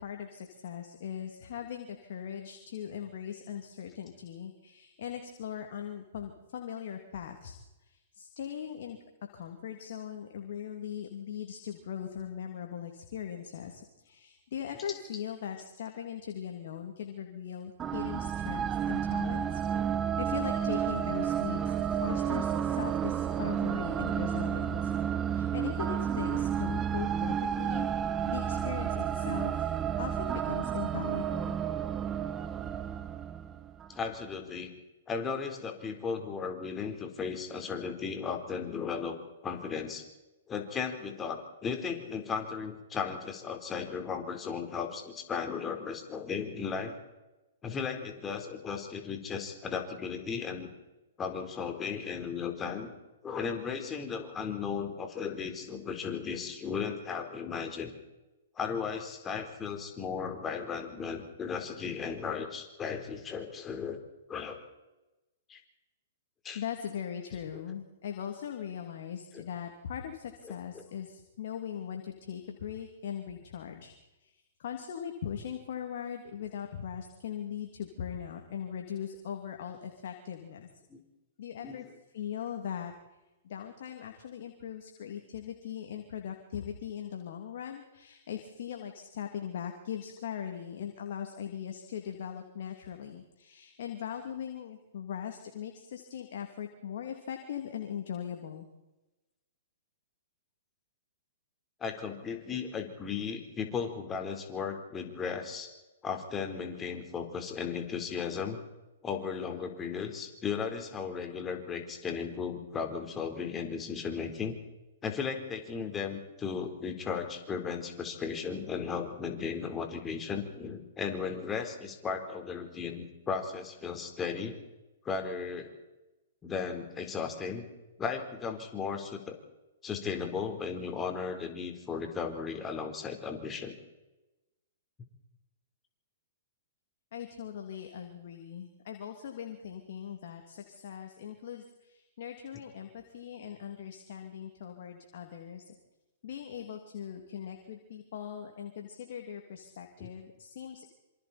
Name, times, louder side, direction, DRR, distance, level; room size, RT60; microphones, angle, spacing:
voice 1, 0.0-9.0 9.3-19.6 20.2-24.9 25.3-27.9 28.3-29.7 30.0-31.6 66.5-73.9 74.2-80.7 81.4-81.8 82.1-82.9 83.4-98.7 137.1-145.7 146.2-150.9, left 9 dB, 60° left, 4 dB, 2.9 m, -40 dB
sound 1, 17.8-34.0, right 8 dB, 20° right, 1.3 m, -31 dB
voice 2, 33.9-34.7 35.1-39.2 39.4-40.1 40.5-47.0 47.6-50.7 51.2-52.9 53.2-57.9 58.6-64.0 64.3-64.6 65.5-65.6 66.4-66.6 67.5-67.6 70.7-70.8 80.9-81.0 81.6-81.8 101.8-105.7 106.0-108.6 109.0-114.6 115.0-124.6 125.0-125.7 126.4-127.7 128.0-129.4 129.8-133.7 150.0-150.1, left 6 dB, 20° left, 4 dB, 4.2 m, -36 dB
26.5 x 26.0 x 4.4 m, 1.0 s
hypercardioid pair, 115°, 0 cm